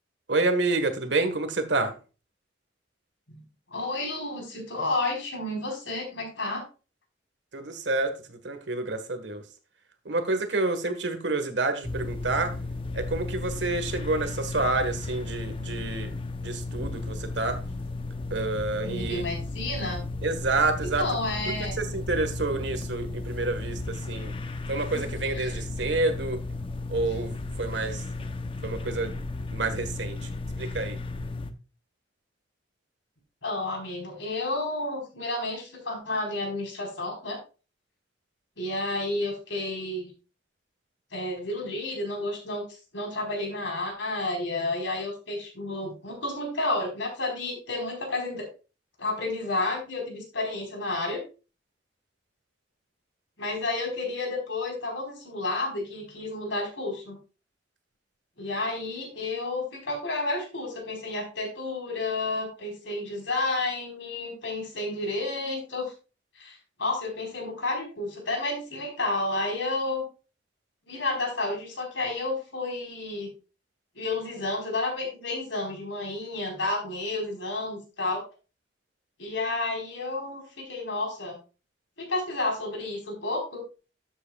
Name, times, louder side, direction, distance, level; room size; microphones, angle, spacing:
voice 1, 0.3-1.9 7.5-8.1 8.4-9.4 10.0-12.5 12.9-16.1 16.4-17.6 18.3-19.2 20.2-21.0 21.8-23.8 24.1-24.3 24.7-26.4 26.9-28.0 28.6-29.1 29.5-30.2 30.6-31.0, right 3 dB, 70° right, 1.6 m, -28 dB
voice 2, 3.7-6.6 18.8-20.0 20.8-21.7 25.2-25.6 27.1-27.2 33.4-37.4 38.6-40.1 41.1-48.5 49.0-51.2 53.4-57.2 58.4-65.9 66.4-70.0 70.8-73.3 73.9-78.2 79.2-81.4 82.0-83.6, left 2 dB, 85° left, 4.7 m, -31 dB
sound 1, 11.8-31.5, left 2 dB, 30° left, 0.8 m, -34 dB
13.0 x 7.8 x 2.4 m
head